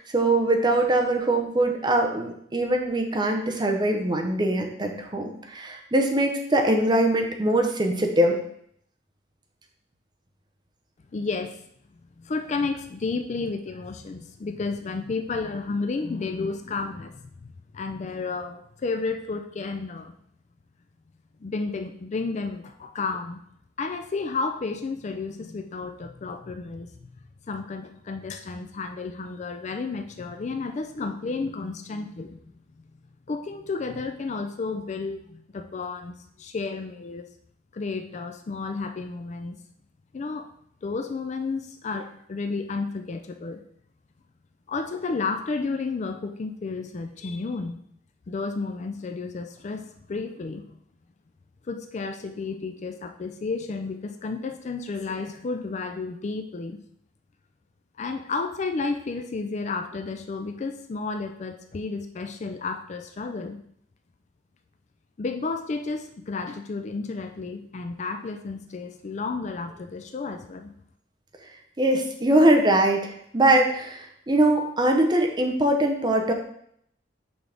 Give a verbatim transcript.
So without our home food, uh, even we can't survive one day at that home. This makes the environment more sensitive. Yes, food connects deeply with emotions because when people are hungry, they lose calmness, and their uh, favorite food can uh, bring them, bring them calm. And I see how patience reduces without uh, proper meals. Some con- contestants handle hunger very maturely, and others complain constantly. Cooking together can also build the bonds, share meals, create uh, small happy moments. You know, those moments are really unforgettable. Also, the laughter during uh, cooking feels uh, genuine. Those moments reduce stress briefly. Food scarcity teaches appreciation because contestants realize food value deeply. And outside life feels easier after the show because small efforts feel special after struggle. Big Boss teaches gratitude indirectly, and that lesson stays longer after the show as well. Yes, you are right. But you know, another important part of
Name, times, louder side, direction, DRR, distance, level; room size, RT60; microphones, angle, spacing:
voice 1, 0.0-8.4 71.8-76.3, right 1 dB, 20° right, 2 dB, 0.7 m, -22 dB
voice 2, 11.1-11.5 12.2-20.1 21.4-23.4 23.8-27.1 27.5-32.4 33.3-37.3 37.7-39.6 40.1-40.5 40.8-43.6 44.7-47.8 48.3-50.7 51.7-56.8 58.0-63.6 65.2-70.7, left 4 dB, 35° left, 6 dB, 0.4 m, -32 dB
6.0 x 5.1 x 3.4 m, 0.68 s
head